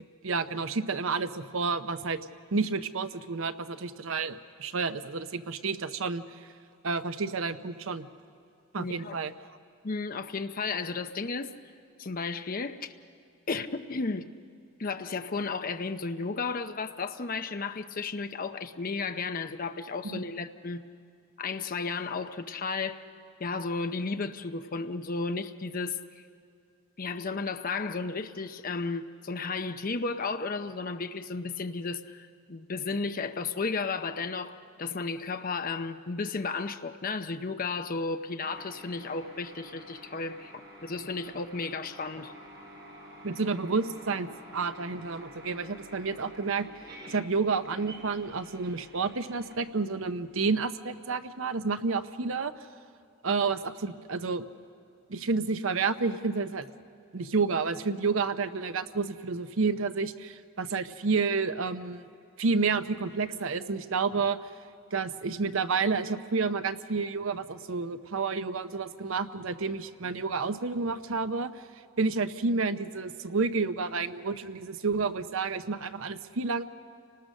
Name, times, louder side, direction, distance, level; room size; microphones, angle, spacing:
voice 1, 0.2-2.2 2.5-6.5 6.8-8.1 8.7-9.6 20.0-20.2 43.2-46.7 47.1-52.5 53.2-54.5 55.1-56.7 57.1-62.1 62.4-64.4 64.9-71.5 72.0-76.6, right 4 dB, 70° right, 0.8 m, -30 dB
voice 2, 8.8-9.2 9.8-11.5 12.0-12.9 13.5-14.3 14.8-20.8 21.4-23.0 23.4-26.0 27.0-40.5 40.8-42.4, left 4 dB, 40° left, 0.7 m, -33 dB
sound 1, 38.4-50.5, equal, 50° right, 4.6 m, -49 dB
29.5 x 19.0 x 6.4 m
head